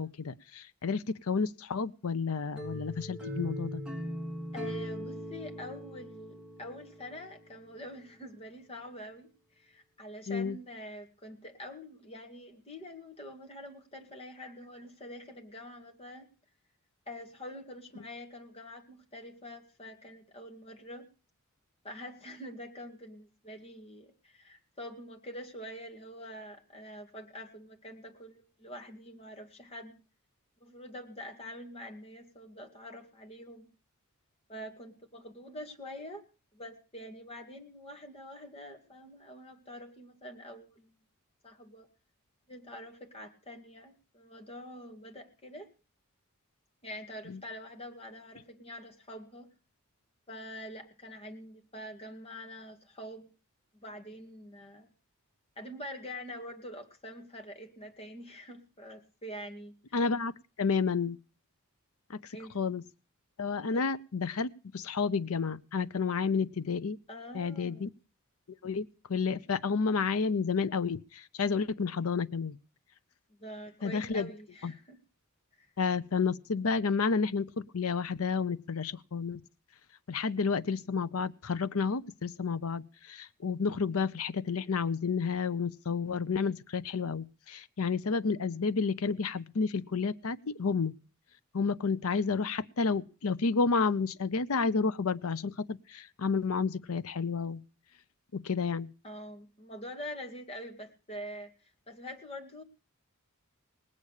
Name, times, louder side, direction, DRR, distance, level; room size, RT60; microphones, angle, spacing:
voice 1, 0.0-3.8 10.3-10.6 47.3-47.4 59.9-61.2 62.1-62.8 63.4-67.0 67.3-67.9 68.6-72.6 73.8-74.3 74.6-74.7 75.8-79.4 80.1-90.9 91.5-97.6 98.3-98.9, left 5 dB, 80° left, 15 dB, 0.7 m, -31 dB
sound 1, 2.6-7.5, equal, 5° right, 3.4 m, -39 dB
voice 2, 4.5-16.3 17.1-21.1 21.8-30.0 30.6-33.7 34.5-36.2 36.5-41.0 41.4-41.9 42.5-45.7 46.8-49.5 50.3-53.3 53.8-54.9 55.6-59.7 62.3-62.6 63.7-63.9 67.1-67.9 73.4-75.0 75.6-75.7 99.0-102.6, equal, 30° left, 3 dB, 2.2 m, -45 dB
19.5 x 8.6 x 6.6 m, 0.36 s
head